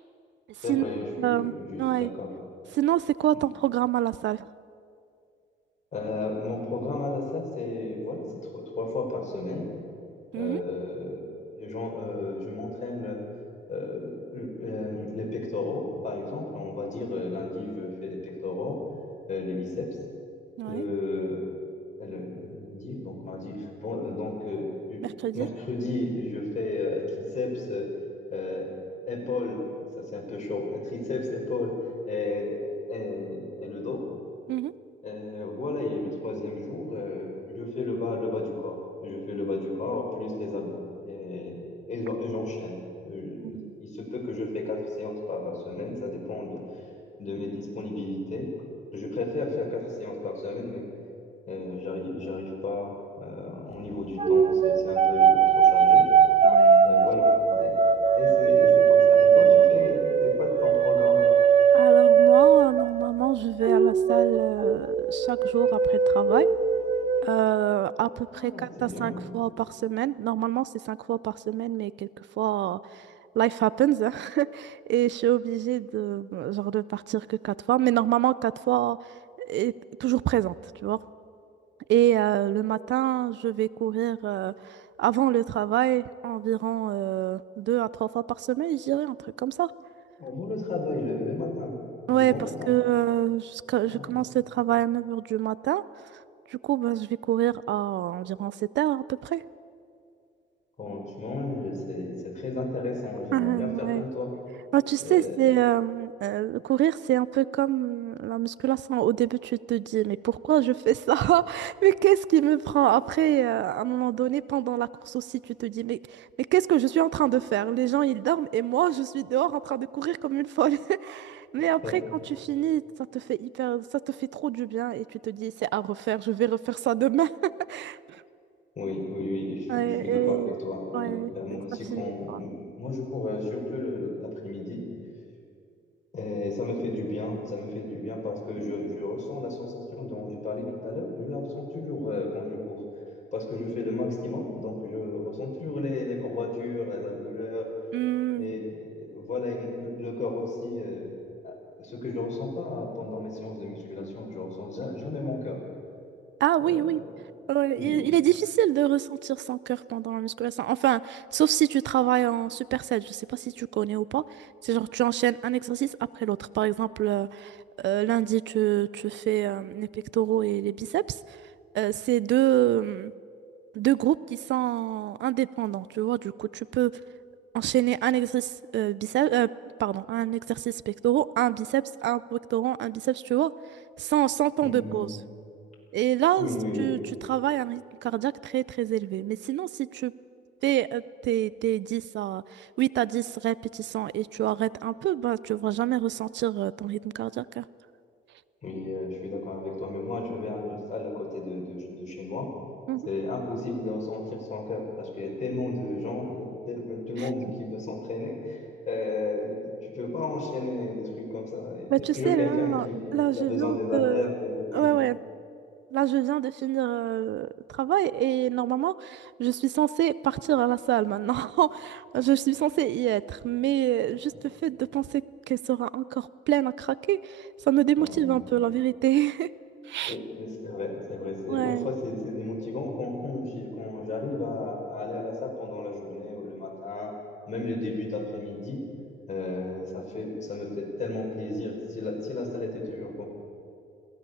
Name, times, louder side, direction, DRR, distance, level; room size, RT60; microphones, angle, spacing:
voice 1, 0.6-2.3 5.9-8.3 8.5-9.7 10.3-13.2 13.7-18.8 19.3-20.0 20.7-21.4 22.0-25.0 25.3-27.9 28.3-28.7 29.1-29.6 30.0-31.7 32.1-34.0 35.0-46.6 47.2-48.5 48.9-50.8 51.5-56.1 56.8-57.8 58.1-61.2 68.3-69.2 90.2-91.8 92.1-92.7 93.8-94.3 100.8-104.3 105.0-105.4 121.8-122.0 128.8-134.8 136.1-142.8 143.3-147.7 148.4-151.1 151.4-155.6 156.6-156.9 157.8-158.0 184.6-185.2 186.4-186.9 198.6-202.5 203.0-215.0 228.0-228.5 230.0-237.1 237.5-238.8 239.3-243.3, left 2 dB, 40° left, -1 dB, 5.7 m, -33 dB
voice 2, 1.2-2.1 2.7-4.5 10.3-10.6 20.6-20.8 25.0-25.5 34.5-34.7 43.4-43.7 56.4-57.1 61.7-66.5 67.2-72.1 72.4-73.1 73.4-79.0 79.4-79.7 80.0-80.5 80.8-81.0 81.9-89.7 92.1-95.8 96.5-99.4 103.3-104.0 104.7-122.0 122.4-122.8 123.1-127.3 127.7-128.0 129.7-130.6 130.9-131.6 131.9-132.0 132.3-132.4 147.9-148.5 156.4-157.0 157.5-165.9 166.2-171.2 171.7-173.1 173.7-176.9 177.5-179.5 179.8-183.5 184.0-185.2 185.9-186.5 186.8-187.0 187.3-190.1 190.6-197.6 202.9-203.1 207.2-207.3 211.9-212.9 213.1-214.3 214.7-215.2 215.9-225.2 225.5-229.5 229.9-230.2 231.5-231.9, right 13 dB, 75° right, 20 dB, 0.5 m, -26 dB
sound 1, 54.2-63.3 63.6-67.3, right 7 dB, 35° right, 0.9 m, -20 dB
22.0 x 17.5 x 7.1 m, 2.4 s
cardioid pair, 115°, 19 cm